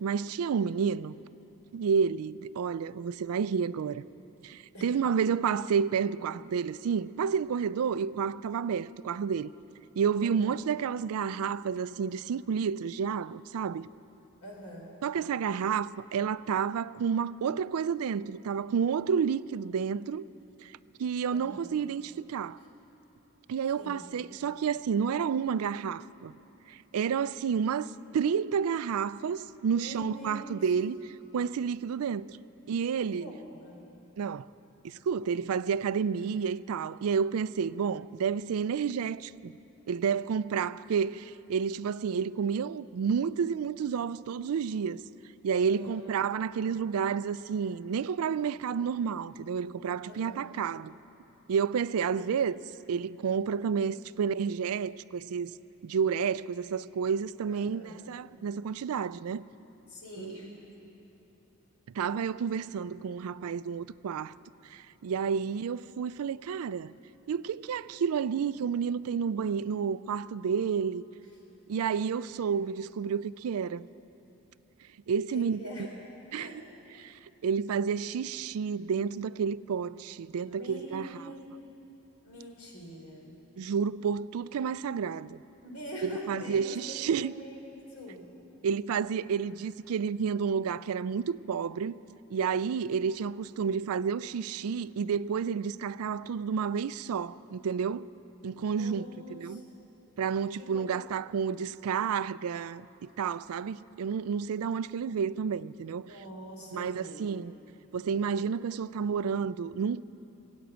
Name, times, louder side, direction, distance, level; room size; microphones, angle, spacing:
voice 1, 0.0-1.2 1.7-4.0 4.4-9.5 10.0-13.9 15.0-20.2 20.6-20.7 21.0-22.6 23.5-26.3 26.7-32.4 32.7-33.3 34.2-34.5 34.8-39.5 39.9-45.0 45.4-50.9 51.5-52.6 52.9-55.5 55.8-59.4 60.2-60.4 61.9-64.4 64.7-66.9 67.3-71.0 71.7-73.9 75.1-75.6 76.3-76.6 77.0-77.1 77.4-81.3 83.6-85.4 86.0-87.3 88.6-92.0 92.3-98.1 98.4-99.6 100.2-102.9 103.2-106.1 106.7-107.5 107.9-110.0, right 6 dB, 85° right, 0.4 m, -30 dB
voice 2, 10.2-10.5 14.4-14.9 21.3-21.7 22.6-22.7 23.8-24.0 29.8-30.6 33.1-33.8 45.6-46.2 50.1-50.6 52.2-52.4 57.5-58.1 59.9-60.5 75.3-76.0 76.3-76.6 80.4-81.5 82.2-83.3 85.6-88.2 98.6-99.8 100.6-100.9 106.1-107.3, equal, 90° left, 3.7 m, -44 dB
20.0 x 8.8 x 8.2 m
head